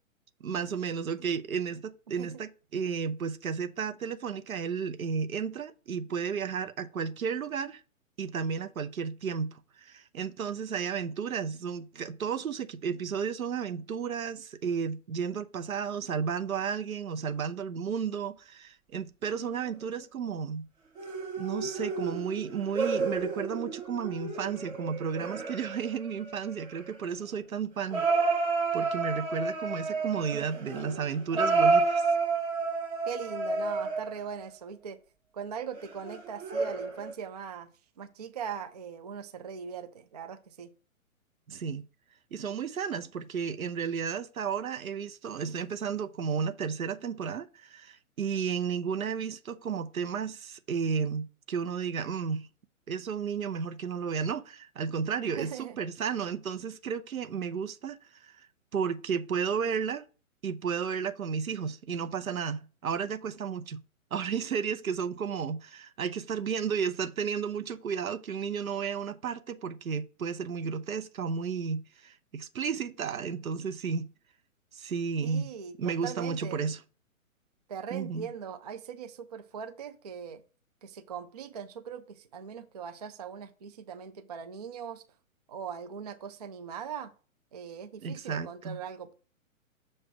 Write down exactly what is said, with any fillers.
Más o menos, ok. En esta, en esta eh, pues, caseta telefónica, él eh, entra y puede viajar a cualquier lugar y también a cualquier tiempo. Entonces hay aventuras, son, ca- todos sus equi- episodios son aventuras, eh, yendo al pasado, salvando a alguien o salvando al mundo, en- pero son aventuras como, no sé, como muy, muy, me recuerda mucho como a mi infancia, como a programas que yo veía en mi infancia. Creo que por eso soy tan fan, porque me recuerda como esa comodidad de las aventuras bonitas. Qué lindo, no, está re bueno eso, ¿viste? Cuando algo te conecta así a la infancia más, más chica, eh, uno se re divierte, la verdad es que sí. Sí, y son muy sanas porque en realidad hasta ahora he visto, estoy empezando como una tercera temporada y en ninguna he visto como temas eh, que uno diga, "Mm, eso un niño mejor que no lo vea". No, al contrario, es súper sano. Entonces creo que me gusta porque puedo verla y puedo verla con mis hijos y no pasa nada. Ahora ya cuesta mucho. Ahora hay series que son como, hay que estar viendo y estar teniendo mucho cuidado que un niño no vea una parte porque puede ser muy grotesca o muy explícita. Entonces sí, sí, Sí, me gusta mucho por totalmente. eso. Te Ujú. reentiendo. Hay series súper fuertes que, que se complican. Yo creo que si- al menos que vayas a una explícitamente para niños o alguna cosa animada, eh, es difícil Exacto. encontrar algo.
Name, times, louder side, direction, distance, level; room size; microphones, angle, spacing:
voice 1, 0.4-7.8 8.2-20.7 21.4-28.5 28.7-32.1 41.5-41.8 42.3-52.5 52.9-58.5 58.7-60.1 60.4-63.8 64.1-74.1 74.7-76.8 77.9-78.3 88.0-88.8, right 6 dB, 75° right, 0.7 m, -33 dB
sound 1, 19.3-19.8 21.0-27.0 27.9-34.4 35.7-37.1, right 4 dB, 10° right, 0.9 m, -30 dB
voice 2, 33.1-35.0 35.3-37.7 38.0-40.7 55.2-55.8 75.2-76.6 77.7-80.4 80.8-85.0 85.5-87.1 87.5-89.1, right 7 dB, 30° right, 0.4 m, -40 dB
6.6 x 3.3 x 6.0 m
figure-of-eight pair, 125°, 42 cm